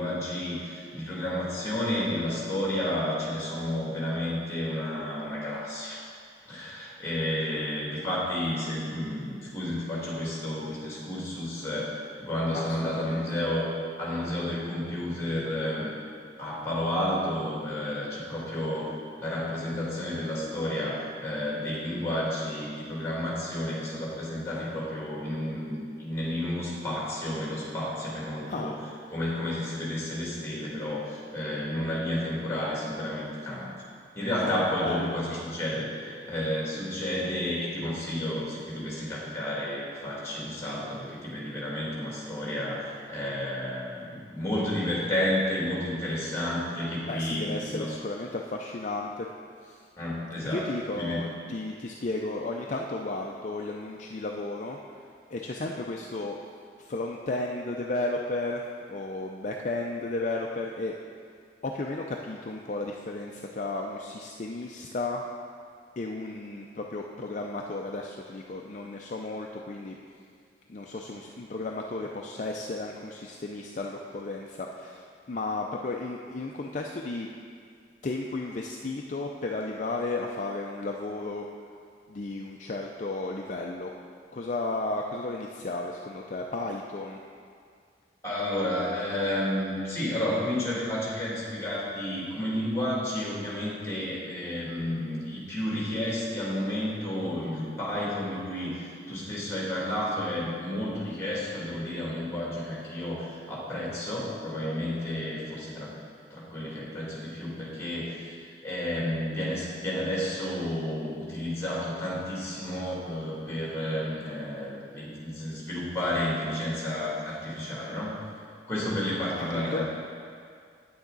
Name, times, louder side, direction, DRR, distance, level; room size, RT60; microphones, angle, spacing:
voice 1, 0.0-6.0 6.4-13.7 14.0-15.9 16.4-28.8 29.1-33.7 34.1-48.0 50.0-50.7 51.0-51.2 88.2-105.9 106.3-118.2 118.7-119.8, left 1 dB, 15° left, -5 dB, 2.3 m, -31 dB
voice 2, 12.5-13.2 28.5-28.7 34.4-35.2 47.1-49.3 49.6-49.8 50.5-54.8 55.3-56.4 56.8-58.6 58.9-60.9 61.6-65.2 66.0-70.0 70.7-77.3 78.0-81.5 82.1-83.9 84.3-87.2 119.3-119.8, left 2 dB, 45° left, 0 dB, 0.5 m, -34 dB
9.3 x 8.7 x 3.9 m, 2.2 s
head